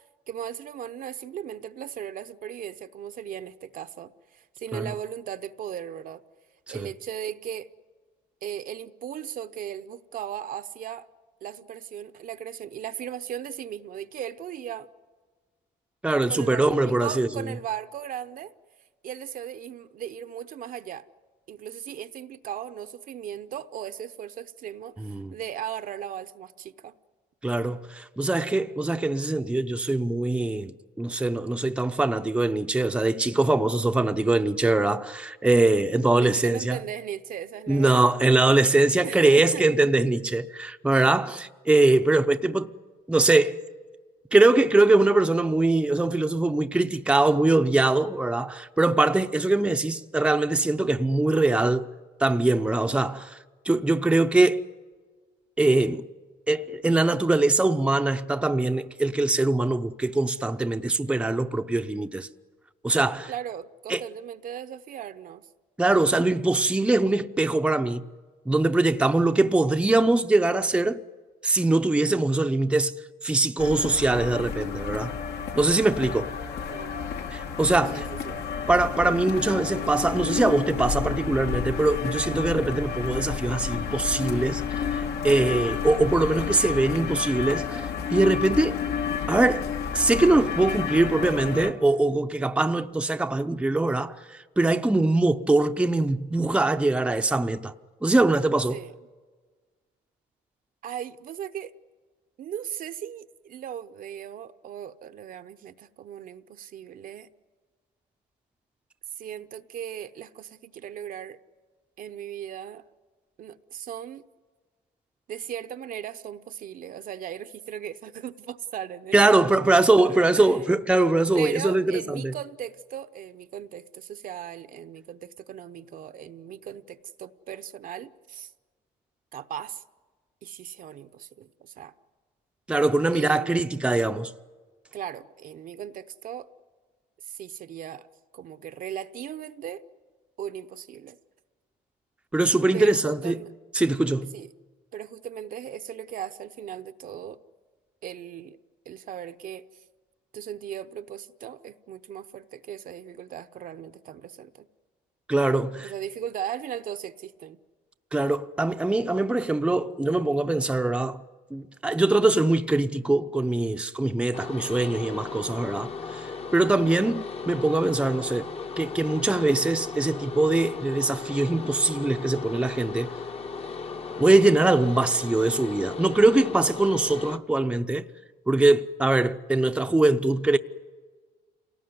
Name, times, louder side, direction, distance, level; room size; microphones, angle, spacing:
voice 1, 0.3-6.2 6.7-7.7 8.4-11.1 11.4-14.9 16.3-18.5 19.0-21.0 21.5-26.9 36.2-38.2 39.0-39.7 63.3-65.4 76.6-76.9 77.9-78.5 98.7-98.9 100.8-101.7 102.4-107.3 109.2-111.4 112.0-112.8 113.4-114.2 115.3-120.6 121.3-128.5 129.3-129.8 130.4-131.9 133.1-133.7 134.9-136.5 137.2-138.1 138.3-139.8 140.4-141.2 142.7-143.5 144.3-144.5 144.9-147.4 148.0-148.6 148.9-149.6 150.3-154.7 155.8-157.6, right 10 dB, 55° right, 0.8 m, -37 dB
voice 2, 16.0-17.5 25.0-25.3 27.4-36.8 37.7-42.7 43.1-43.6 44.3-51.9 52.2-53.4 53.7-54.6 55.6-56.1 56.5-62.3 62.8-63.3 63.9-64.0 65.8-68.0 68.5-71.0 71.4-72.9 73.2-75.1 75.5-76.3 77.3-78.1 78.7-88.8 89.3-89.7 89.9-97.7 98.0-98.8 119.1-122.3 132.7-134.3 142.3-143.4 143.7-144.3 155.3-155.9 158.1-161.2 161.5-168.5 168.8-173.1 174.2-178.0 178.5-180.6, right 2 dB, 5° right, 0.7 m, -22 dB
sound 1, 73.6-91.7, left 7 dB, 75° left, 2.0 m, -31 dB
sound 2, 164.3-177.4, left 5 dB, 35° left, 1.0 m, -36 dB
27.5 x 18.5 x 9.6 m
cardioid pair, 110°, 17 cm